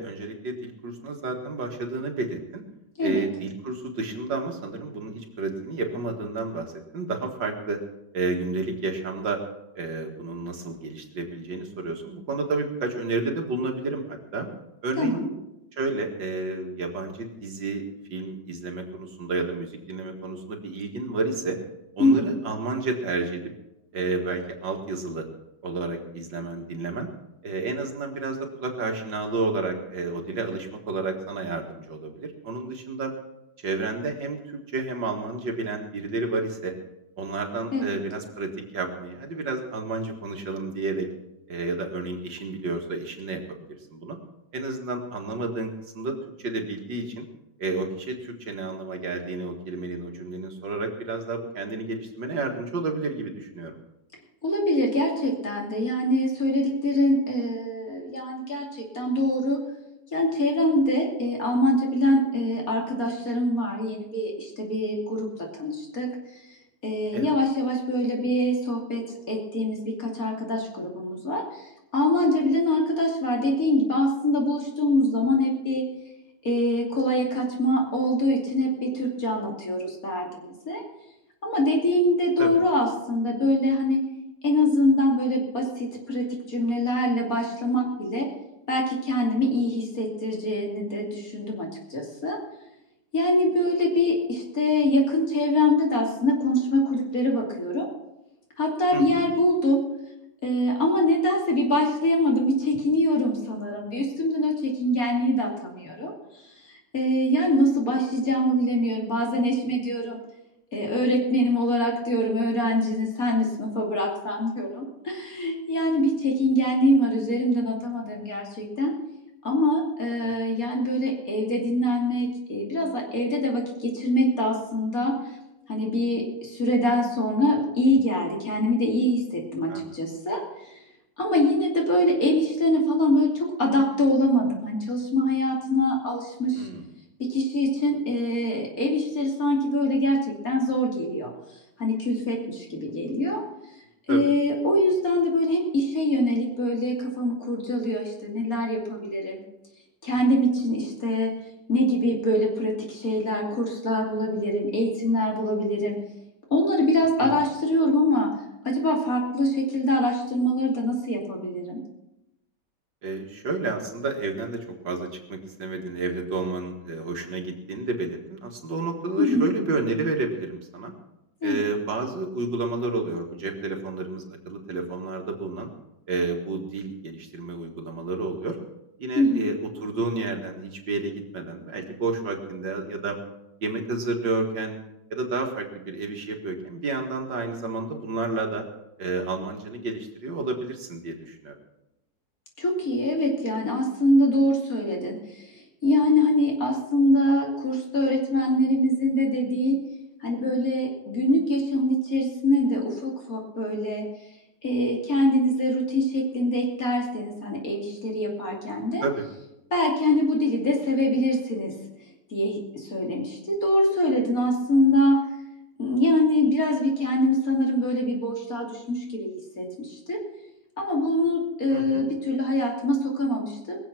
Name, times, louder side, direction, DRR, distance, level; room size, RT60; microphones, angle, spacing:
voice 1, 0.0-2.6 3.0-7.8 8.1-9.4 9.8-14.5 14.8-15.2 15.8-17.8 18.1-21.6 22.0-23.4 23.9-25.3 25.6-27.1 27.4-33.1 33.6-36.8 37.2-41.1 41.5-43.4 43.9-44.2 44.5-47.3 47.6-53.8 67.1-67.4 82.4-82.5 98.9-99.3 120.2-120.4 129.7-130.0 136.5-136.8 144.1-144.2 157.2-157.3 163.0-170.9 171.4-175.7 176.1-178.6 179.0-179.6 179.8-183.2 183.6-184.8 185.1-188.6 189.0-191.6 209.0-209.2 221.7-222.1, right 3 dB, 90° right, 2 dB, 2.6 m, -30 dB
voice 2, 15.0-15.3 22.0-22.4 37.7-38.0 54.4-59.6 60.1-65.3 65.6-66.1 66.8-71.7 71.9-75.8 76.4-80.8 81.4-84.0 84.4-88.3 88.7-92.4 93.1-97.9 98.6-99.8 100.4-106.1 106.9-110.2 110.7-118.9 119.4-125.1 125.7-130.4 131.2-136.7 137.3-141.3 141.8-143.4 144.1-149.4 150.0-151.3 151.7-155.9 156.5-158.3 158.6-161.8 169.2-169.5 171.4-171.7 179.1-179.5 192.6-195.5 195.8-199.8 200.2-204.0 204.6-209.0 209.7-211.7 212.3-215.2 215.8-220.2 220.8-223.8, left 1 dB, 50° left, 0 dB, 3.2 m, -24 dB
21.5 x 7.6 x 6.0 m, 0.92 s
omnidirectional pair, 1.9 m